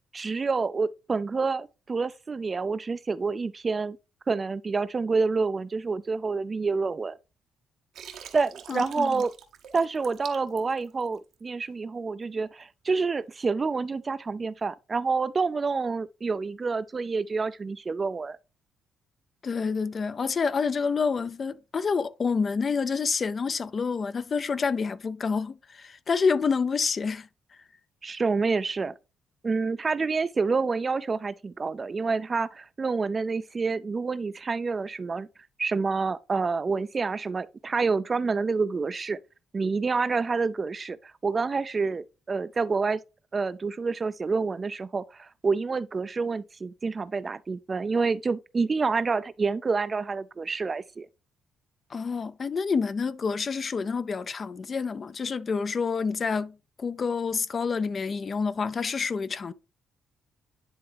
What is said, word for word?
只有我本科读了四年，我只写过一篇可能比较正规的论文，就是我最后的毕业论文。但然后，但是我到了国外以后念书以后，我就觉得就是写论文就家常便饭，然后动不动有一个作业就要求你写论文。对对对，而且而且这个论文分，而且我我们那个就是写那种小论文，它分数占比还不高，但是又不能不写。是我们也是，嗯，他这边写论文要求还挺高的，因为他论文的那些，如果你参阅了什么什么呃文献啊什么，他有专门的那个格式，你一定要按照他的格式。我刚开始呃在国外呃读书的时候写论文的时候，我因为格式问题经常被打低分，因为就一定要按照他严格按照他的格式来写。哦，哎，那你们那个格式是属于那种比较常见的吗？就是比如说你在 Google Scholar 里面引用的话，它是属于常。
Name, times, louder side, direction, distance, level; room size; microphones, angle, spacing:
voice 1, 0.1-4.0 4.3-7.2 8.3-9.3 9.7-18.4 28.0-28.9 29.4-35.3 35.6-39.2 39.5-43.0 43.3-51.1, right 4 dB, 35° right, 0.4 m, -28 dB
Water, 7.9-11.4, right 8 dB, 75° right, 0.9 m, -45 dB
voice 2, 8.7-9.2 19.4-27.3 51.9-59.5, left 5 dB, 40° left, 0.5 m, -28 dB
10.5 x 3.5 x 3.3 m
cardioid pair, 90°, 0 cm